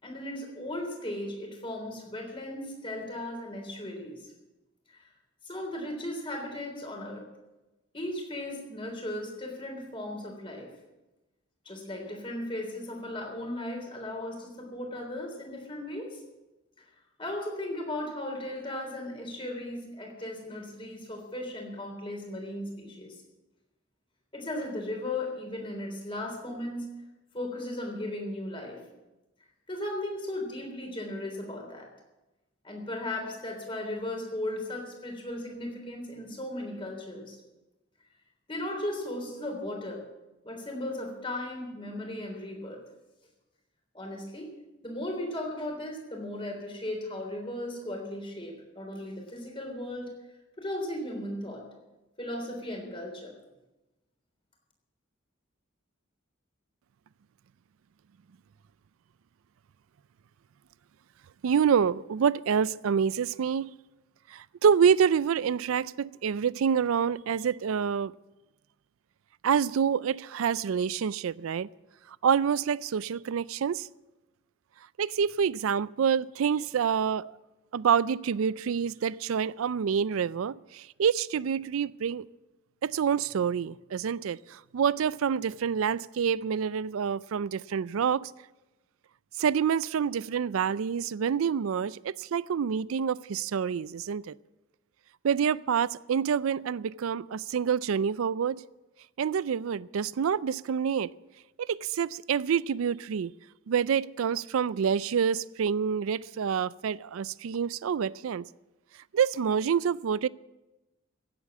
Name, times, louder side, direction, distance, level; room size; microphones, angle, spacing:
voice 1, 0.0-4.2 4.9-5.0 5.4-7.3 7.9-10.7 11.7-16.2 16.8-16.9 17.2-23.1 24.3-26.9 27.3-28.8 29.7-31.9 32.6-37.4 38.5-40.0 40.4-42.8 43.9-44.5 44.8-50.1 50.6-51.6 52.2-53.3, left 1 dB, 25° left, 3.6 m, -36 dB
voice 2, 61.4-63.7 64.3-68.1 69.4-71.7 72.2-73.9 75.0-77.3 77.7-82.2 82.8-88.3 89.4-94.4 95.2-98.6 99.2-101.1 101.6-103.3 103.7-108.5 109.1-110.3, right 7 dB, 85° right, 0.4 m, -27 dB
16.0 x 8.4 x 7.3 m
head